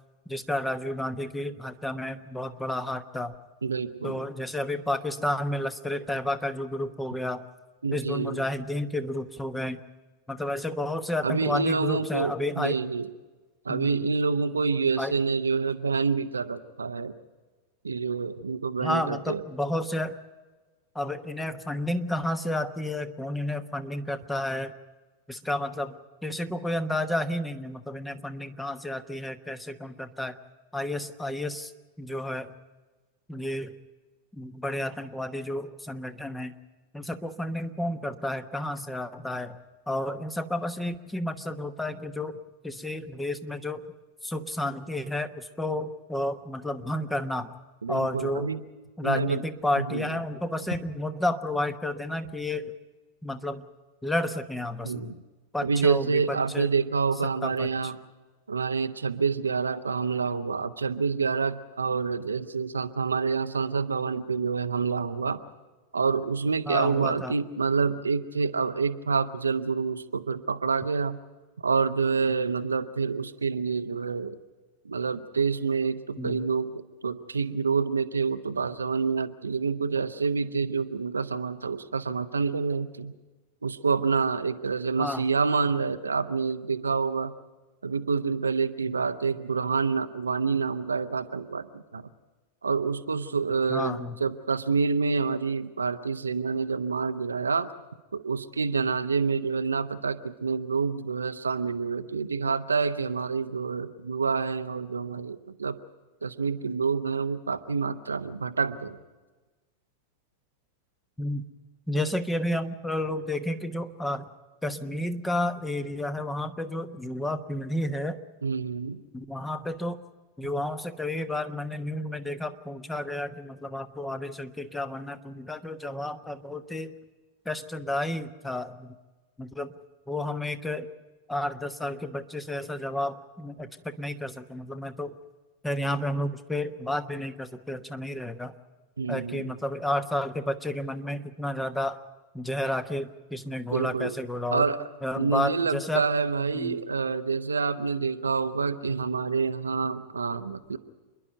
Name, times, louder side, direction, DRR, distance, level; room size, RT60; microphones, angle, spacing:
voice 1, 0.3-3.3 4.0-7.5 7.9-9.8 10.3-12.8 13.7-13.9 15.0-15.2 18.8-20.2 20.9-24.7 25.3-30.4 30.7-31.7 32.0-32.5 33.3-33.7 34.3-36.5 36.9-39.6 39.9-42.4 42.6-43.8 44.2-47.5 47.9-48.5 49.0-52.7 53.2-53.6 54.0-55.1 55.5-56.7 57.4-57.9 66.7-67.4 76.2-76.4 85.0-85.2 93.7-94.2 111.2-111.4 111.9-114.3 114.6-118.2 119.1-120.0 120.4-126.9 127.4-128.9 129.4-129.7 130.1-130.9 131.3-135.1 135.6-138.5 139.1-142.0 142.3-144.7 145.0-146.0 146.5-146.8, left 1 dB, 5° left, 11 dB, 1.1 m, -31 dB
voice 2, 3.6-4.2 7.8-8.4 11.2-13.1 13.6-17.1 17.8-19.4 47.8-48.6 49.0-49.4 49.8-50.1 54.8-55.2 55.6-58.0 58.5-65.4 65.9-71.2 71.6-74.4 74.8-83.1 83.6-87.3 87.8-92.1 92.6-97.7 98.1-105.7 106.2-109.0 118.4-119.0 139.0-139.5 143.7-144.1 144.5-144.8 145.2-150.8, right 5 dB, 75° right, 10 dB, 0.8 m, -27 dB
28.5 x 11.0 x 9.1 m, 1.3 s
figure-of-eight pair, 90°, 0 cm